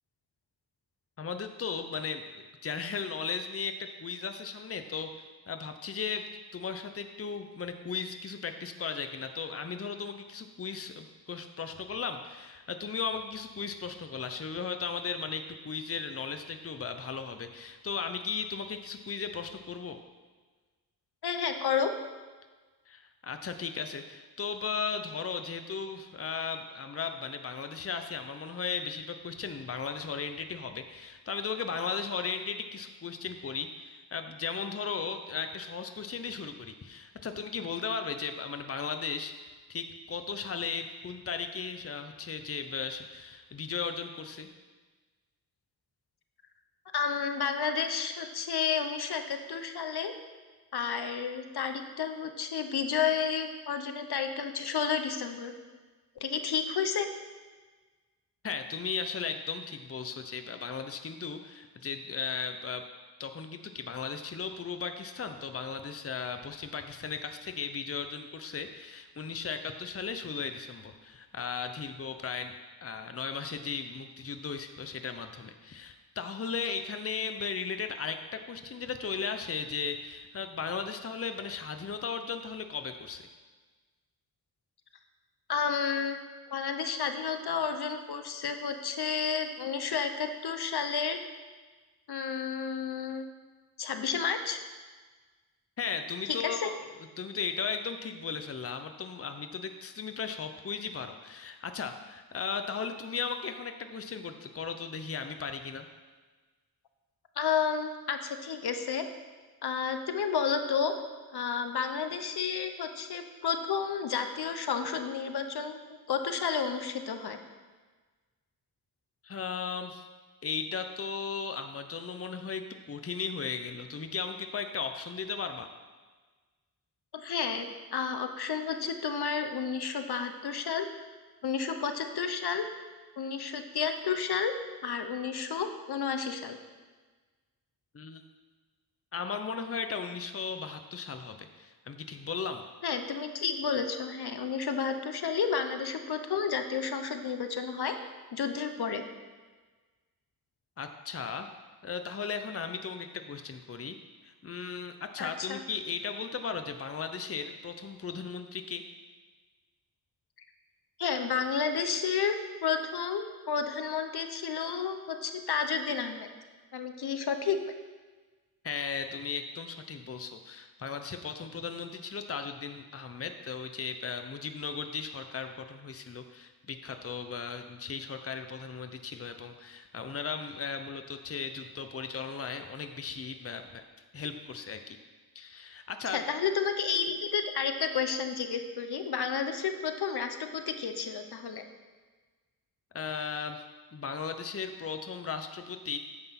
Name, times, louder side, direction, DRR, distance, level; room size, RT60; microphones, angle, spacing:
voice 1, 1.2-20.0 22.9-44.5 58.4-62.8 63.2-72.5 72.8-83.3 95.8-96.7 97.2-105.9 119.2-120.0 120.4-125.7 137.9-138.2 139.1-142.6 150.8-151.5 151.8-154.0 154.2-158.8 168.6-183.8 184.1-185.0 185.3-186.2 192.9-193.6 193.9-196.0, left 6 dB, 40° left, 7 dB, 0.7 m, -36 dB
voice 2, 21.2-21.9 46.9-50.1 50.7-55.5 56.2-57.1 85.5-86.2 86.5-91.2 92.1-93.3 93.8-94.6 96.3-96.7 107.4-109.1 109.6-111.0 111.3-115.8 116.1-117.4 127.1-130.9 131.4-132.7 133.2-134.5 134.8-136.6 142.8-149.0 155.2-155.6 161.0-166.3 166.7-167.6 186.1-191.6, left 6 dB, 85° left, 8 dB, 0.9 m, -31 dB
9.6 x 7.7 x 5.8 m, 1.3 s
wide cardioid pair, 125°, 38 cm